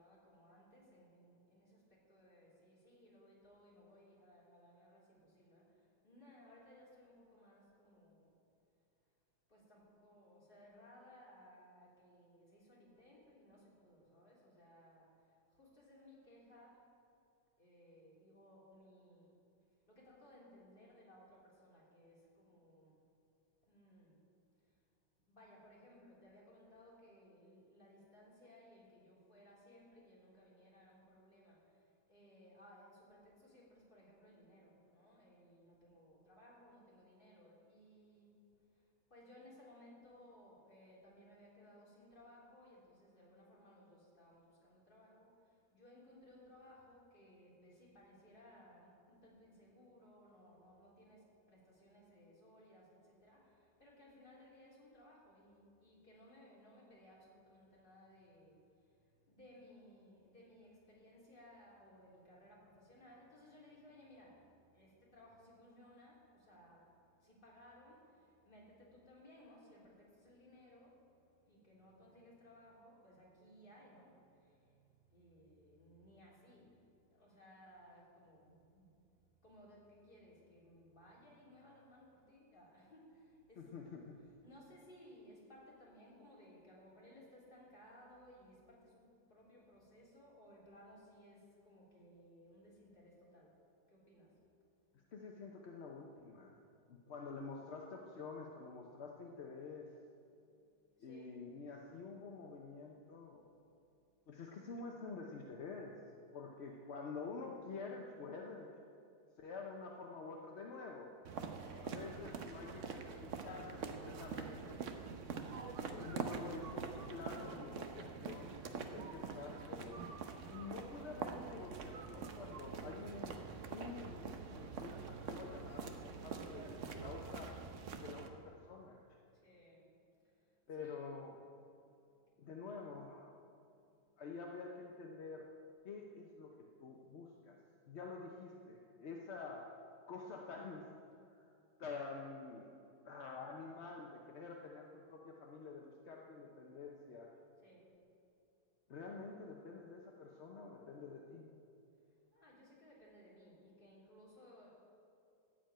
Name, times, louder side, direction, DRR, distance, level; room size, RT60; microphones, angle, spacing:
voice 1, 0.0-8.3 9.5-16.9 17.6-19.3 19.9-23.0 23.6-24.2 24.6-24.8 25.2-71.1 71.4-79.1 79.4-83.7 84.4-93.6 93.9-94.5 94.8-95.1 100.9-101.3 111.7-112.0 129.3-129.9 130.2-131.1 132.3-132.5 147.6-147.9 152.3-154.7, left 1 dB, 30° left, -6 dB, 3.3 m, -62 dB
voice 2, 83.6-84.1 95.1-96.6 96.9-99.9 101.0-103.4 104.3-105.9 106.3-108.7 109.4-111.1 111.8-114.8 115.9-120.1 120.5-123.4 123.7-127.5 128.0-129.0 130.7-131.3 132.4-133.3 134.2-135.5 135.8-136.5 136.8-137.6 137.9-139.7 140.1-140.9 141.3-141.4 141.8-142.7 143.0-147.3 148.9-151.5, left 4 dB, 50° left, 0 dB, 0.9 m, -48 dB
sound 1, 111.2-128.3, right 5 dB, 55° right, 1.0 m, -45 dB
14.0 x 5.2 x 8.9 m, 2.7 s
omnidirectional pair, 1.8 m